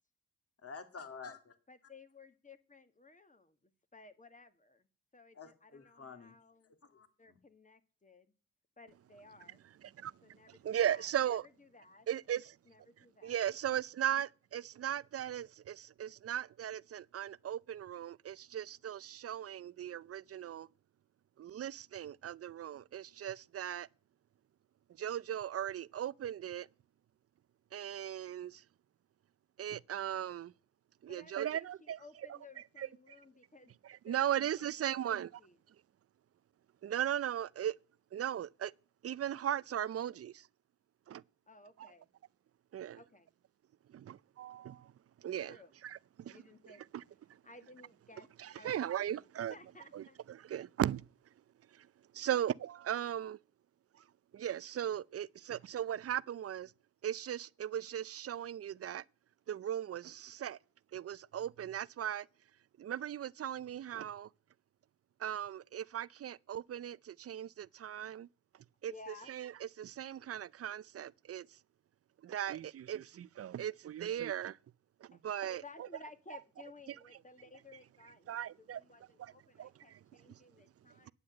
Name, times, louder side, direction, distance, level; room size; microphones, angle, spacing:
voice 1, 0.6-1.5 5.3-6.4 6.6-7.4, left 5 dB, 45° left, 2.1 m, -50 dB
voice 2, 1.7-4.9 5.1-6.7 7.2-8.3 8.8-9.6 10.2-12.1 12.6-13.3 31.1-33.7 34.0-35.6 41.5-42.1 42.9-43.3 45.5-45.7 46.3-46.8 47.4-50.2 68.9-69.3 75.1-75.2 75.5-81.1, left 3 dB, 25° left, 1.6 m, -57 dB
voice 3, 10.6-11.5 12.1-12.6 13.2-20.7 21.4-23.9 25.0-26.7 27.7-28.6 29.6-30.5 31.0-32.0 32.8-33.2 33.8-35.3 36.8-37.8 38.1-38.7 39.0-40.5 41.1-41.2 41.8-41.9 42.7-43.0 43.9-44.9 45.2-45.5 46.2-46.4 46.9-47.0 47.3-47.4 48.4-49.5 49.9-51.1 51.7-51.9 52.1-53.4 54.3-56.7 57.0-59.0 59.5-60.6 60.9-62.3 62.8-64.3 65.2-68.3 68.8-68.9 69.3-69.5 69.8-71.6 72.2-74.6 75.0-75.6 78.3-78.8 79.2-79.3 79.6-80.0 81.1-81.2, right 10 dB, 45° right, 0.5 m, -38 dB
9.6 x 8.4 x 8.6 m
supercardioid pair, 55°, 33 cm